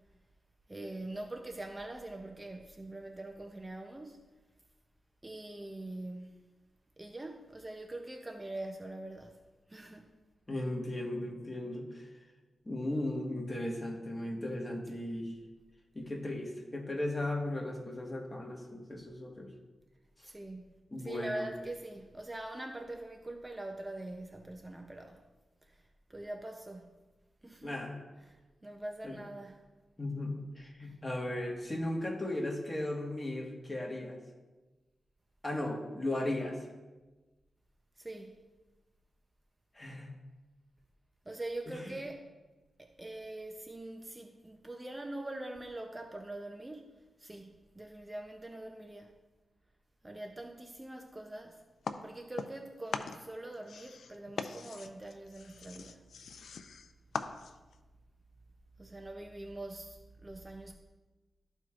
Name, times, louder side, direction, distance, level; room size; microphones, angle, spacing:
voice 1, 0.7-4.2 5.2-6.4 7.0-9.4 9.7-10.1 20.2-20.7 21.0-25.3 25.6-27.0 27.4-27.8 28.3-29.6 30.9-31.0 38.0-38.3 41.3-42.3 42.8-49.1 50.0-51.6 52.0-56.0 58.8-60.8, right 1 dB, 20° right, 0.6 m, -43 dB
voice 2, 10.5-12.1 12.6-15.3 15.9-19.5 20.2-20.3 20.9-21.5 27.6-28.0 29.0-29.2 30.0-34.2 35.4-36.6 39.7-40.1 41.7-41.9, left 1 dB, 25° left, 1.6 m, -36 dB
sound 1, 51.8-52.7 52.9-57.8, left 5 dB, 90° left, 0.4 m, -41 dB
13.0 x 4.4 x 2.5 m
cardioid pair, 70°, 0 cm